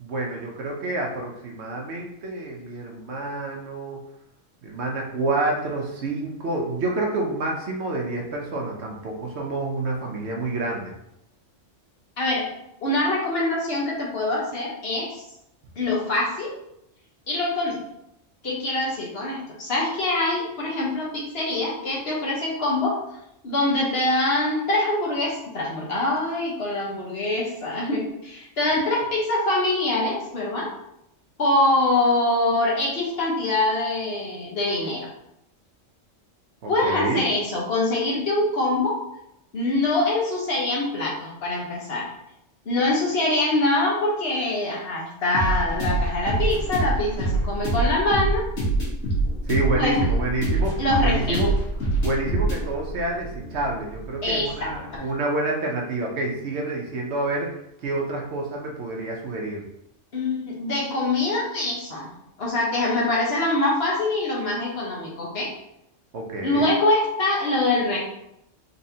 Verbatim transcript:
Bueno, yo creo que aproximadamente mi hermano, mi hermana, cuatro, cinco, yo creo que un máximo de diez personas, tampoco somos una familia muy grande. A ver, una recomendación que te puedo hacer es lo fácil y lo económico. ¿Qué quiero decir con esto? ¿Sabes que hay, por ejemplo, pizzerías que te ofrecen combos donde te dan tres hamburguesas, tres hamburguesas, ay, con la hamburguesa, te dan tres pizzas familiares, ¿verdad? Por X cantidad de, de dinero. Ok. Puedes hacer eso, conseguirte un combo, no ensuciarían platos para empezar. No ensuciarían nada porque ajá, está la caja de la pizza, la pizza se come con la mano. Sí, buenísimo, buenísimo. Los refrescos. Buenísimo que todo sea desechable. Yo creo que es una, una buena alternativa. Ok, sígueme diciendo a ver qué otras cosas me podría sugerir. Mm, De comida, eso. O sea, que me parece lo más fácil y lo más económico, ¿ok? Ok. Luego está lo del refresco.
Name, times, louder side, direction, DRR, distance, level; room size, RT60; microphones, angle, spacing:
voice 1, 0.0-4.0 4.6-10.9 36.6-37.2 49.5-51.5 52.0-59.6 66.1-66.7, right 2 dB, 65° right, 0 dB, 1.0 m, -28 dB
voice 2, 12.2-12.5 12.8-15.2 15.8-16.5 17.3-17.8 18.4-23.0 23.4-30.7 31.4-35.1 36.7-39.0 39.5-42.1 42.6-48.4 49.8-50.1 50.8-51.4 54.2-55.0 60.1-62.1 62.4-65.5 66.4-68.0, left 2 dB, 55° left, -4 dB, 1.2 m, -24 dB
sound 1, 45.3-55.0, right 2 dB, 80° left, 1.7 m, -25 dB
4.0 x 3.1 x 2.7 m, 0.80 s
omnidirectional pair, 1.3 m